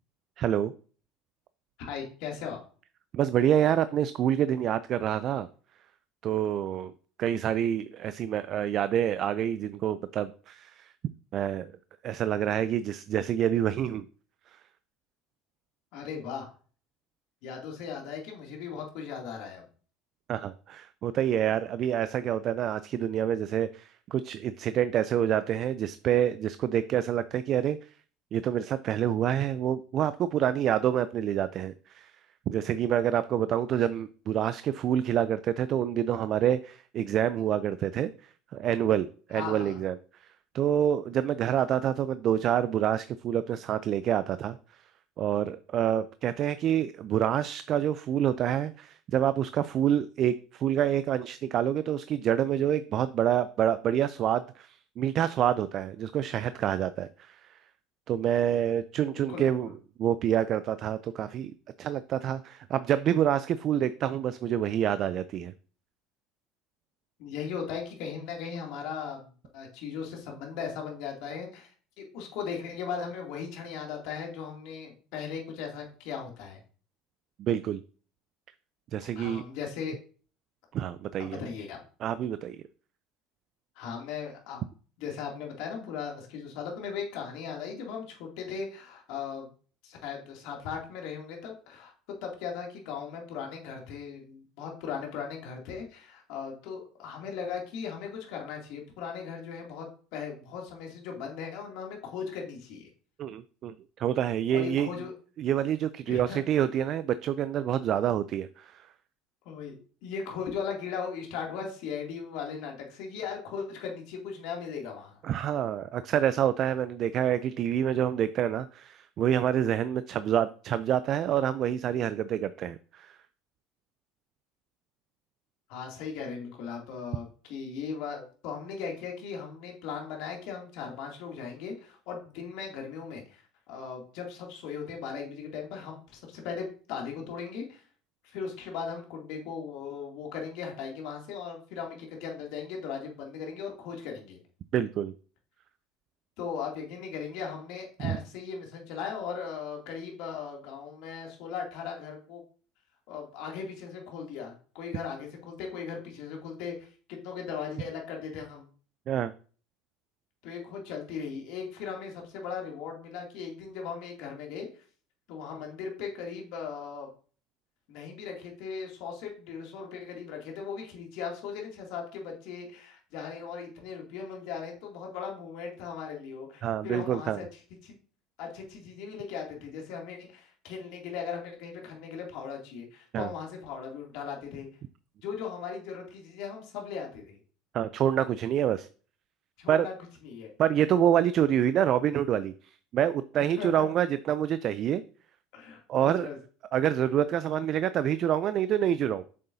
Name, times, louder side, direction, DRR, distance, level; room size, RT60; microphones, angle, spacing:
voice 1, 0.4-0.7 3.1-5.5 6.2-6.9 7.2-10.9 11.3-11.7 12.0-14.0 20.3-27.8 28.3-32.1 32.5-39.9 40.5-44.6 45.2-57.5 58.1-59.7 60.0-65.5 77.4-77.8 78.9-79.4 80.7-81.4 82.0-82.6 103.2-104.9 105.4-108.9 115.2-123.2 144.7-145.1 148.0-148.2 159.1-159.3 176.6-177.4 183.1-183.3 187.7-188.9 189.7-189.9 190.6-195.0 195.9-196.3 196.7-199.2, right 10 dB, 50° right, 14 dB, 0.4 m, -27 dB
voice 2, 1.8-2.6 15.9-16.5 17.4-19.7 39.3-39.8 59.3-59.5 67.2-71.7 72.0-76.6 79.0-80.0 81.2-81.8 83.8-84.6 85.0-89.5 89.8-91.9 92.2-102.9 104.5-105.1 106.1-106.4 109.4-115.2 125.7-137.8 138.2-144.4 146.4-152.4 153.1-158.7 160.4-164.7 165.3-167.1 167.9-177.5 177.8-177.9 178.4-184.7 185.2-187.4 189.6-189.9 190.2-190.5 193.6-193.9 195.5-196.4, left 6 dB, 70° left, 1 dB, 2.5 m, -38 dB
8.4 x 6.7 x 2.7 m, 0.41 s
hypercardioid pair, 75°, 0 cm